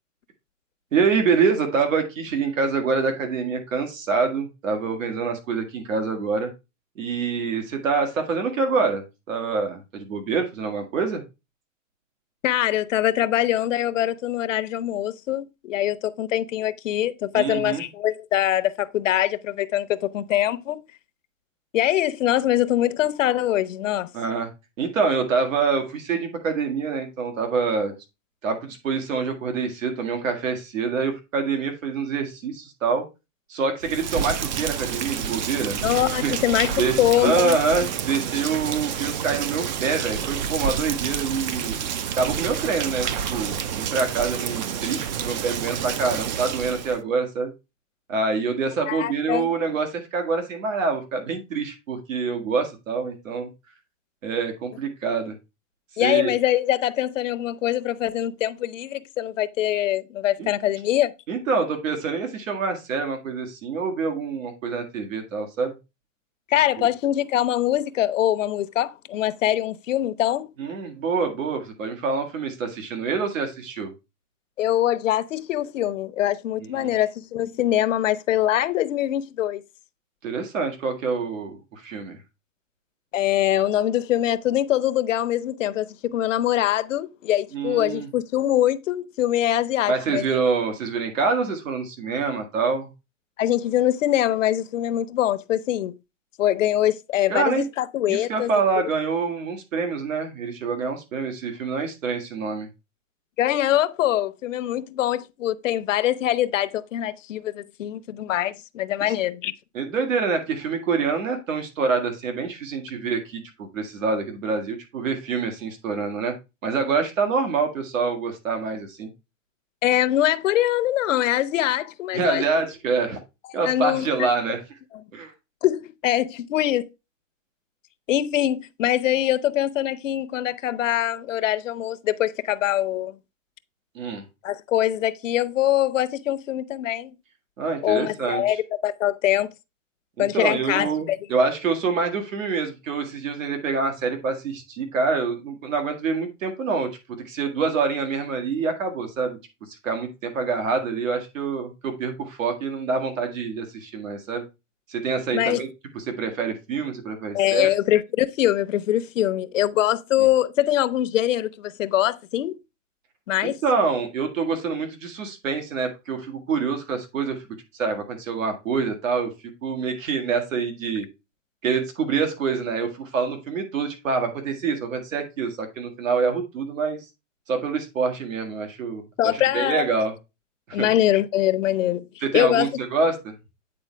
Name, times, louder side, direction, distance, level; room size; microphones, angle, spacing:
voice 1, 0.9-6.5 7.0-11.2 17.3-17.8 24.1-24.5 24.8-27.9 28.4-33.1 33.5-35.8 36.2-36.3 36.8-41.7 42.1-47.5 48.1-53.5 54.2-55.4 56.0-56.3 60.4-60.5 61.3-65.8 66.8-66.9 70.6-73.9 76.7-76.9 80.2-82.2 87.5-88.1 89.9-92.9 97.3-97.6 98.1-102.7 109.0-109.1 109.7-116.3 116.6-119.1 122.1-123.2 123.5-124.6 125.1-125.3 134.0-134.2 137.6-138.4 140.2-146.9 147.2-149.4 149.8-154.4 154.9-155.7 155.9-157.7 160.2-160.3 163.4-167.5 167.7-169.3 169.6-171.1 171.6-177.0 177.5-180.1 180.7-180.9 182.2-183.3, right 5 dB, 85° right, 2.0 m, -26 dB
voice 2, 12.4-20.8 21.7-24.1 35.8-37.9 48.9-49.5 56.0-61.1 66.5-70.5 74.6-79.6 83.1-90.3 93.4-95.9 96.4-98.5 103.4-109.5 119.8-122.4 123.6-124.3 125.6-126.9 128.1-133.2 134.4-137.1 137.8-138.6 138.8-139.5 140.2-141.2 155.3-155.6 157.3-162.6 163.3-163.6 179.2-179.9 180.7-182.1 182.3-182.7, left 12 dB, 75° left, 0.8 m, -23 dB
Rain, 33.8-47.0, right 8 dB, 40° right, 0.4 m, -29 dB
8.7 x 4.4 x 3.3 m
hypercardioid pair, 150°, 38 cm